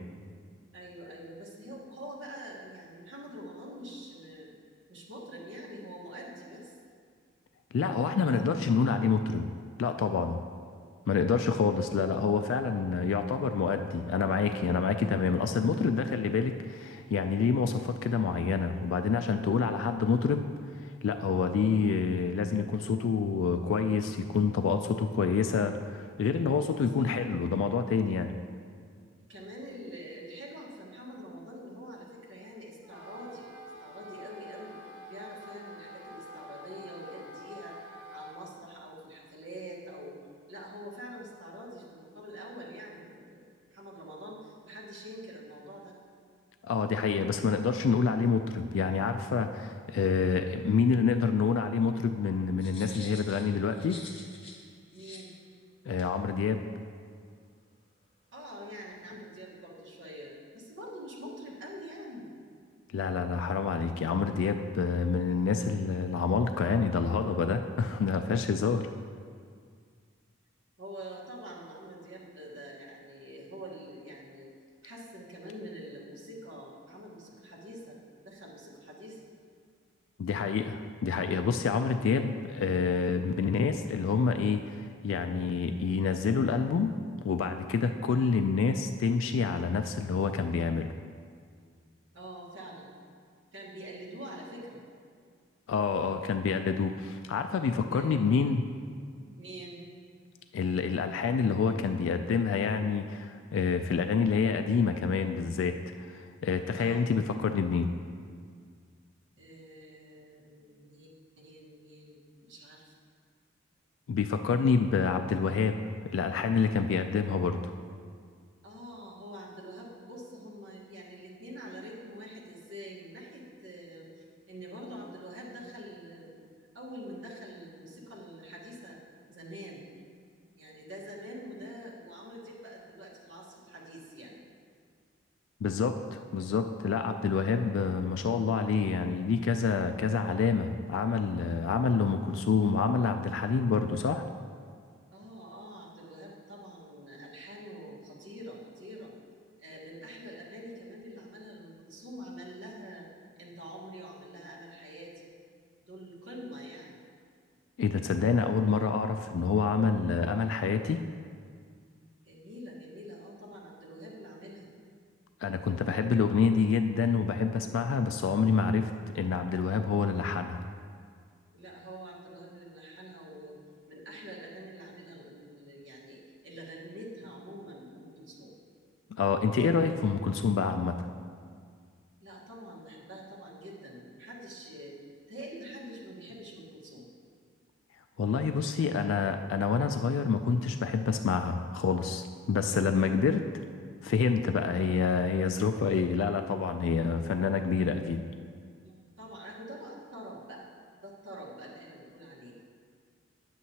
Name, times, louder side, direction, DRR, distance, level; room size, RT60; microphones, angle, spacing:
voice 1, 0.7-4.6 4.9-6.7 25.4-25.7 26.7-27.1 29.3-33.5 33.8-34.8 35.1-37.8 38.1-40.2 40.5-46.0 54.9-55.3 58.3-62.3 70.8-74.5 74.8-78.0 78.2-79.2 92.1-92.9 93.5-94.8 97.9-98.4 99.4-99.8 106.8-107.1 109.4-111.1 111.4-112.9 118.6-126.4 126.7-129.0 129.3-129.8 130.5-134.5 145.1-149.1 149.6-153.0 153.4-155.3 155.9-157.0 162.2-164.7 171.5-173.6 173.9-178.6 182.2-185.0 185.3-187.1 193.1-193.3 198.8-200.7 201.0-202.6, equal, 85° right, -5 dB, 1.4 m, -45 dB
voice 2, 7.7-9.5 9.8-10.4 11.1-20.5 20.8-28.3 46.6-54.0 55.9-56.6 62.9-68.9 80.2-86.9 87.2-90.9 95.7-98.6 100.5-107.9 114.1-117.7 135.6-144.3 157.8-161.0 165.4-170.6 179.1-181.1 188.2-193.4 194.0-198.2, left 5 dB, 85° left, 8 dB, 0.3 m, -28 dB
Wind instrument woodwind instrument, 32.8-38.5, equal, 10° right, 1.2 m, -47 dB
sound 1, 52.6-54.6 54.9-55.2 56.0-56.1, left 3 dB, 30° left, 1.0 m, -47 dB
9.9 x 7.7 x 2.8 m, 2.1 s
head